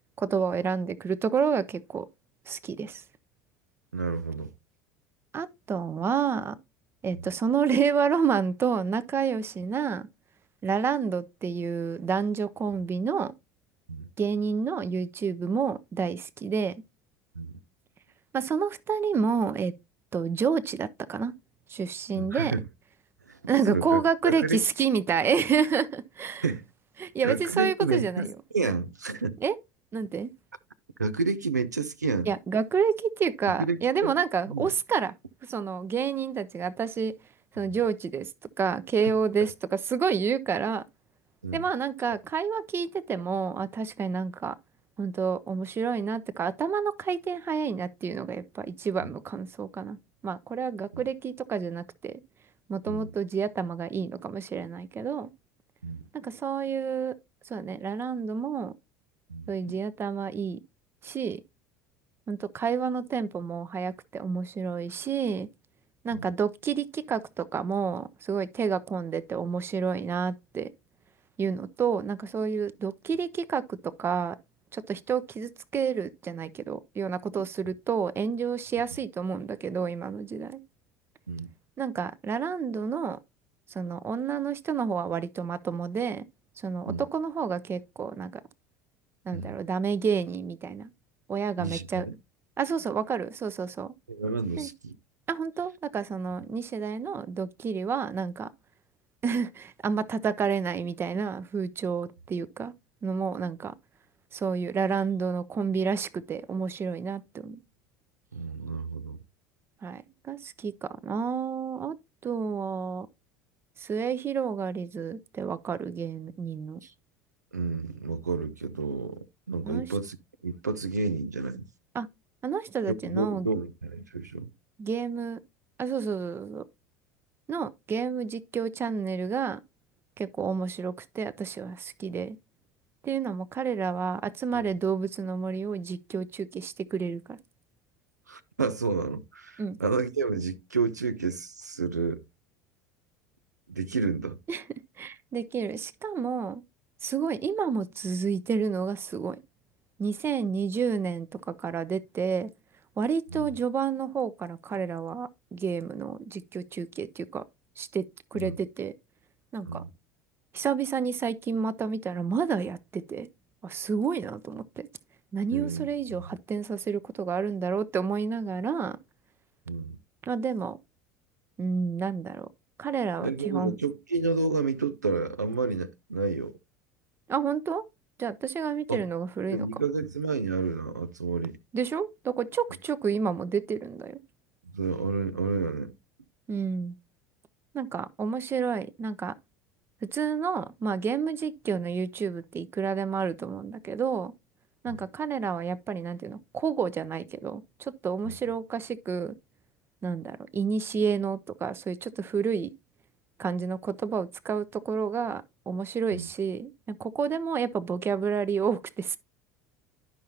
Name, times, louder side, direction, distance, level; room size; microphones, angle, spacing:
voice 1, 0.2-2.0 2.5-3.0 5.3-6.6 7.0-10.1 10.6-13.3 14.2-16.7 18.3-19.7 20.1-21.3 21.7-22.5 23.5-26.5 27.0-28.3 29.4-29.5 29.9-30.3 32.3-35.1 35.4-37.1 37.5-38.3 38.6-40.8 41.5-44.6 45.0-50.0 50.2-52.2 52.7-55.3 56.1-57.1 57.4-58.7 59.5-60.6 61.0-61.4 62.3-65.5 66.0-70.7 71.4-74.3 74.7-80.6 81.8-83.2 83.7-86.2 86.6-88.3 89.3-90.9 91.3-92.0 92.6-93.9 94.6-94.7 95.3-98.5 99.2-102.7 103.0-103.7 104.3-107.6 109.8-112.0 112.2-113.1 113.8-116.8 119.6-119.9 121.9-122.1 122.4-123.5 124.8-125.4 125.8-126.6 127.5-129.6 130.2-132.4 133.0-137.4 139.6-139.8 144.5-144.6 145.0-146.6 147.0-149.4 150.0-152.5 153.0-157.4 157.8-158.0 158.3-158.9 159.5-159.8 160.5-163.3 163.6-164.9 165.3-169.0 170.3-170.8 171.6-172.5 172.8-173.8 177.3-177.8 178.2-179.7 181.7-184.2 186.5-187.0 187.7-189.3 190.1-194.3 194.8-199.3 200.0-202.7 203.4-209.2, right 6 dB, 25° right, 0.6 m, -29 dB
voice 2, 3.9-4.5 7.1-7.3 13.9-14.1 17.4-17.5 22.1-22.6 23.3-23.4 23.7-24.6 26.4-26.6 27.2-29.4 31.0-32.3 33.6-34.1 34.5-34.7 39.4-39.5 41.4-41.6 49.0-49.1 50.9-51.0 52.9-53.1 55.8-56.0 59.3-59.7 66.1-66.2 81.3-81.5 86.9-87.0 89.3-89.6 91.6-92.1 94.1-95.0 108.3-109.2 116.8-116.9 117.5-120.2 120.4-121.7 122.9-124.5 134.5-134.6 138.3-142.2 143.7-144.4 153.3-153.5 158.3-158.6 159.7-159.9 165.5-166.3 169.7-170.0 173.2-176.6 178.9-179.0 179.5-181.6 184.7-185.9 194.9-195.0 198.2-198.4 206.1-206.3, right 4 dB, 85° right, 0.4 m, -30 dB
11.5 x 5.6 x 2.7 m
figure-of-eight pair, 70°, 9 cm